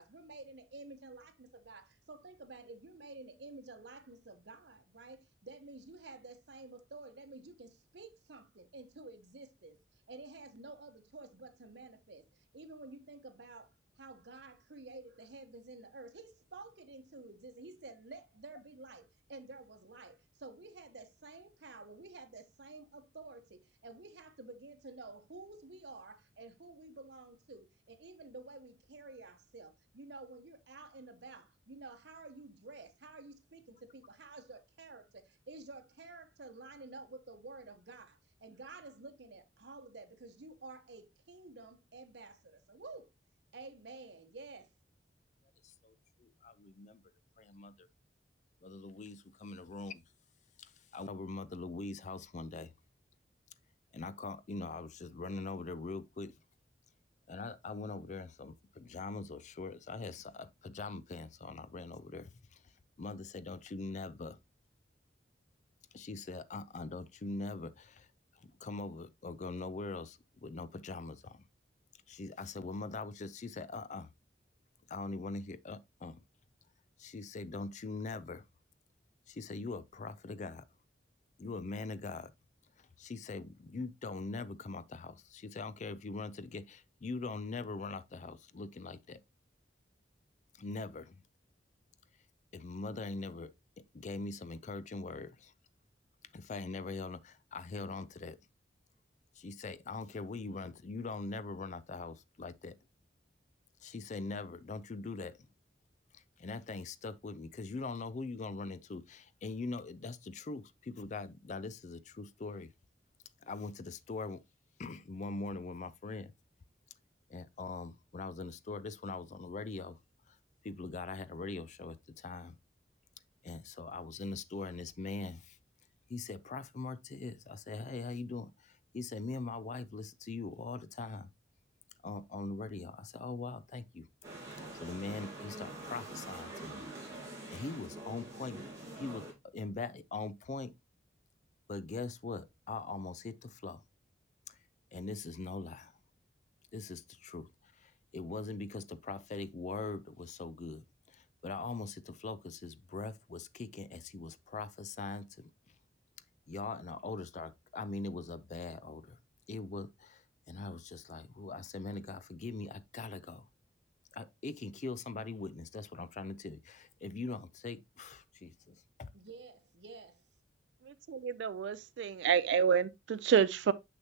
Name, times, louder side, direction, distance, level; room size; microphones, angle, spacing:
voice 1, 0.0-13.7 14.0-43.1 43.5-44.7 169.1-170.2, right 3 dB, 75° right, 1.0 m, -51 dB
voice 2, 46.2-47.0 47.4-47.9 48.6-50.0 50.6-52.7 53.9-56.3 57.3-62.3 63.0-64.4 65.9-68.1 68.4-71.4 72.1-74.1 74.9-76.2 77.0-78.4 79.3-80.7 81.4-82.3 83.0-89.2 90.6-91.2 92.5-93.5 93.9-95.5 96.3-98.4 99.4-102.8 103.8-105.4 106.1-112.7 113.4-114.4 114.8-116.3 117.3-120.0 120.6-122.6 123.4-125.6 126.1-131.3 132.0-134.1 134.8-136.9 137.5-138.7 138.9-139.3 139.5-140.7 141.7-143.8 144.5-144.6 144.9-145.9 146.7-147.5 147.8-155.5 156.5-159.2 159.5-163.5 164.1-169.1, left 3 dB, 40° left, 0.4 m, -42 dB
sound 1, 134.2-139.3, right 2 dB, 15° right, 2.7 m, -46 dB
voice 3, 170.9-173.7, right 7 dB, 90° right, 0.3 m, -29 dB
6.4 x 6.0 x 2.8 m
head